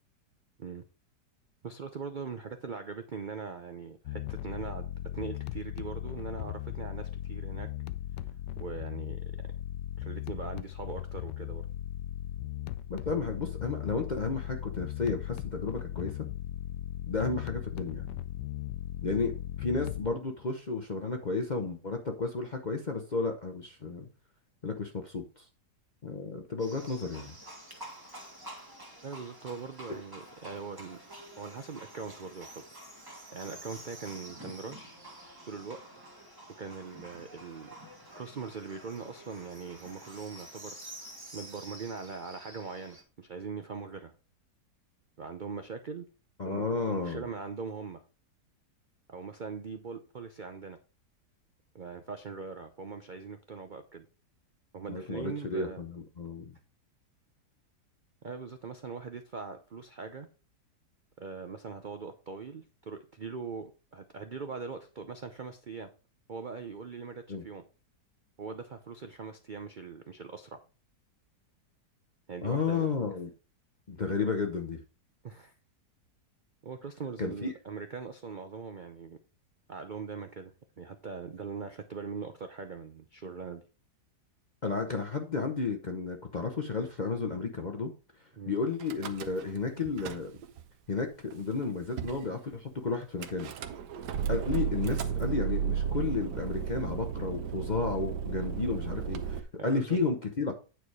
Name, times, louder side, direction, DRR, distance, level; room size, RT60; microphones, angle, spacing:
voice 1, 1.6-7.7 8.6-9.4 10.0-11.7 29.0-31.0 31.4-32.6 33.3-35.0 35.5-35.8 36.6-37.7 38.2-40.7 41.3-44.1 45.2-46.1 46.4-48.0 49.1-50.8 51.7-54.1 54.7-55.8 58.2-60.3 61.2-65.9 66.3-67.6 68.4-70.6 72.3-72.9 75.2-75.5 76.6-79.2 79.7-83.6 88.4-88.5 99.6-100.0, right 5 dB, 60° right, 7 dB, 0.5 m, -41 dB
sound 1, 4.1-20.1, left 13 dB, 80° left, 1.2 m, -38 dB
voice 2, 12.9-16.3 17.1-18.1 19.0-24.1 24.6-25.4 26.0-27.3 46.4-47.2 54.9-56.4 67.3-67.4 72.4-73.3 73.9-74.8 77.2-77.5 84.6-87.9 88.5-90.3 90.9-93.5 94.3-100.5, left 4 dB, 40° left, 4 dB, 0.6 m, -32 dB
Livestock farm animals working animals, 26.6-43.0, right 1 dB, 15° right, 1.7 m, -49 dB
Car / Engine starting / Idling, 88.8-89.6 89.9-90.6 91.3-91.4 91.6-91.7 92.0-92.3 93.2-99.4, right 8 dB, 75° right, 1.4 m, -34 dB
9.1 x 4.6 x 4.7 m, 0.34 s
omnidirectional pair, 1.8 m